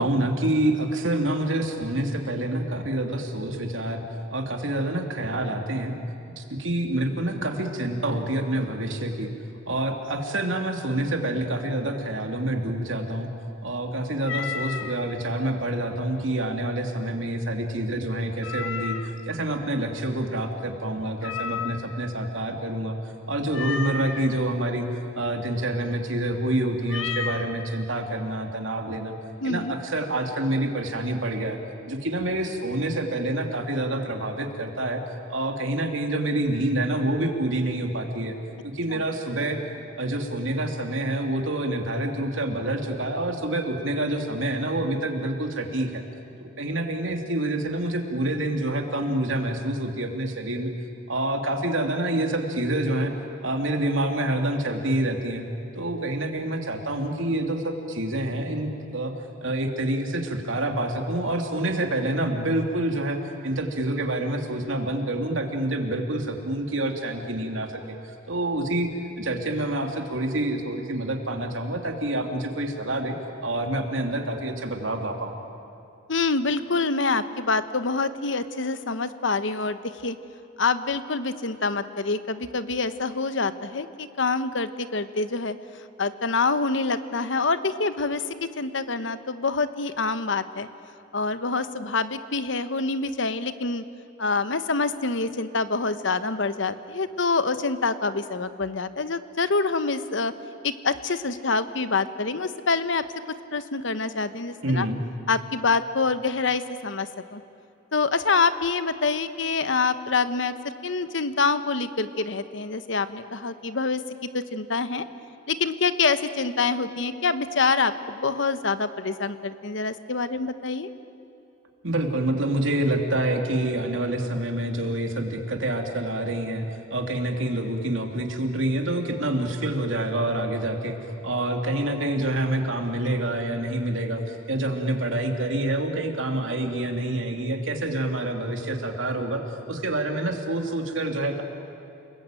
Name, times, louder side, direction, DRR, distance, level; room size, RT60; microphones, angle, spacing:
voice 1, 0.0-5.9 6.4-9.3 9.7-13.3 13.6-19.0 19.3-23.0 23.3-24.9 25.2-29.2 29.4-31.6 31.9-35.0 35.3-38.4 38.6-39.6 40.0-46.0 46.6-50.7 51.1-53.1 53.4-55.4 55.7-59.1 59.4-63.2 63.4-68.9 69.2-73.2 73.4-75.4 104.6-105.0 121.8-131.0 131.2-139.4 139.7-141.4, right 1 dB, 80° right, 4 dB, 2.8 m, -27 dB
Meow, 14.2-15.0 18.4-19.2 21.2-22.0 23.5-24.2 26.8-27.5, left 6 dB, 85° left, 1.6 m, -32 dB
voice 2, 29.4-29.7 38.9-39.0 76.1-80.2 80.6-85.6 86.0-90.7 91.1-93.8 94.2-100.3 100.6-103.0 103.5-104.9 105.3-107.4 107.9-110.5 110.8-114.0 114.3-115.0 115.5-120.9, left 4 dB, 70° left, 12 dB, 1.1 m, -26 dB
29.5 x 20.5 x 9.1 m, 2.6 s
head